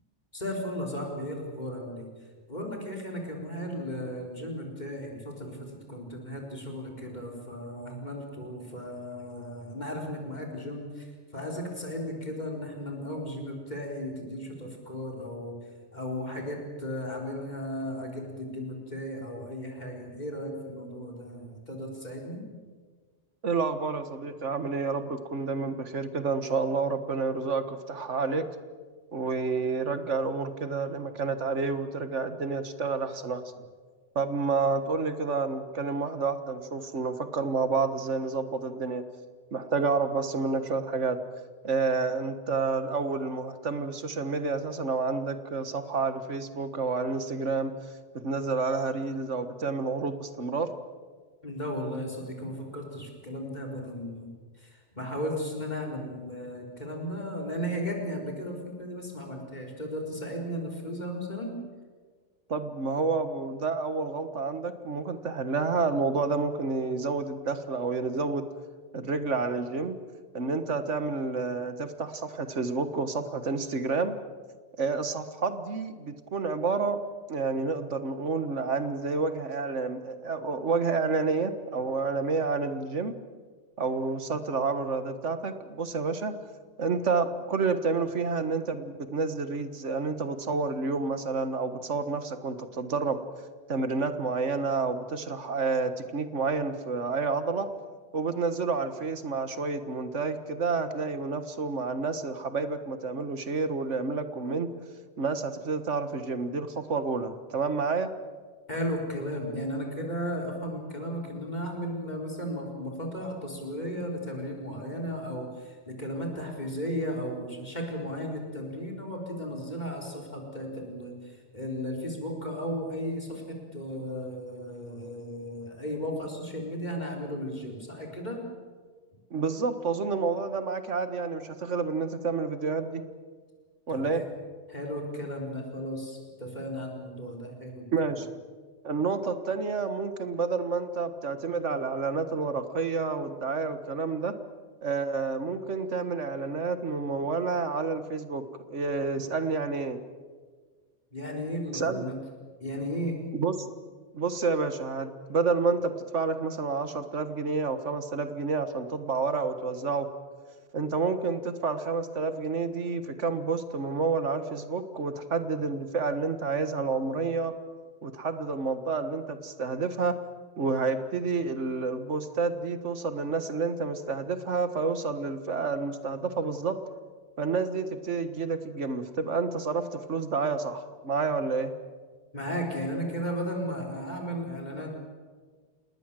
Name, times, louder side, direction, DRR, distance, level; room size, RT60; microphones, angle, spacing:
voice 1, 0.3-2.1 2.5-15.6 15.9-22.4 51.4-61.5 108.7-128.4 133.9-134.3 134.7-138.2 151.1-152.2 152.6-153.2 182.3-184.9, equal, 35° left, 0 dB, 4.6 m, -35 dB
voice 2, 23.4-28.5 29.1-33.6 34.2-39.0 39.5-41.2 41.6-47.7 48.1-50.7 62.5-68.5 68.9-70.0 70.3-74.2 74.8-77.0 77.3-83.1 83.8-86.3 86.8-93.2 93.7-97.7 98.1-104.7 105.2-108.1 129.3-133.0 133.9-134.2 137.9-138.3 138.8-144.3 144.8-148.4 148.7-150.0 151.7-152.1 153.3-153.6 154.1-160.1 160.7-167.5 168.0-170.2 170.6-176.8 177.4-181.7, right 4 dB, 80° right, 10 dB, 1.8 m, -29 dB
27.5 x 19.5 x 7.6 m, 1.5 s
omnidirectional pair, 1.2 m